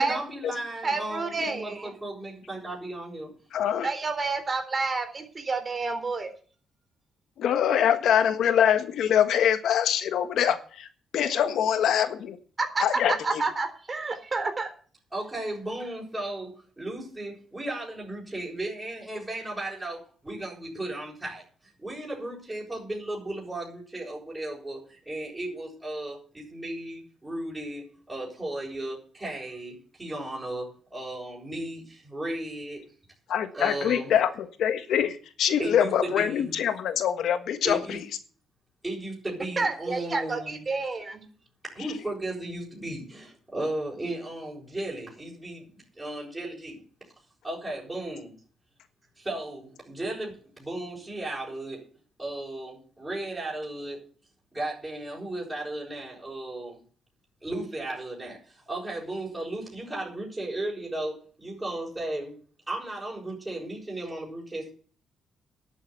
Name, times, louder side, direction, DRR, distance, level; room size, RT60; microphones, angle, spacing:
voice 1, 0.0-3.3 15.1-21.4 21.8-32.8 33.5-34.1 35.6-36.5 37.6-38.0 38.8-40.7 41.6-46.8 47.4-48.3 49.2-51.8 52.2-54.0 54.5-56.8 57.4-62.4 62.7-64.7, right 1 dB, 15° right, -5 dB, 6.7 m, -35 dB
voice 2, 0.8-1.9 3.8-6.3 12.6-14.7 39.6-41.2, right 3 dB, 30° right, 7 dB, 3.7 m, -29 dB
voice 3, 3.5-3.9 7.4-10.9 11.1-12.4 12.8-13.4 33.3-38.0, left 9 dB, 75° left, 10 dB, 1.5 m, -24 dB
11.5 x 8.1 x 8.2 m, 0.42 s
cardioid pair, 90°, 0 cm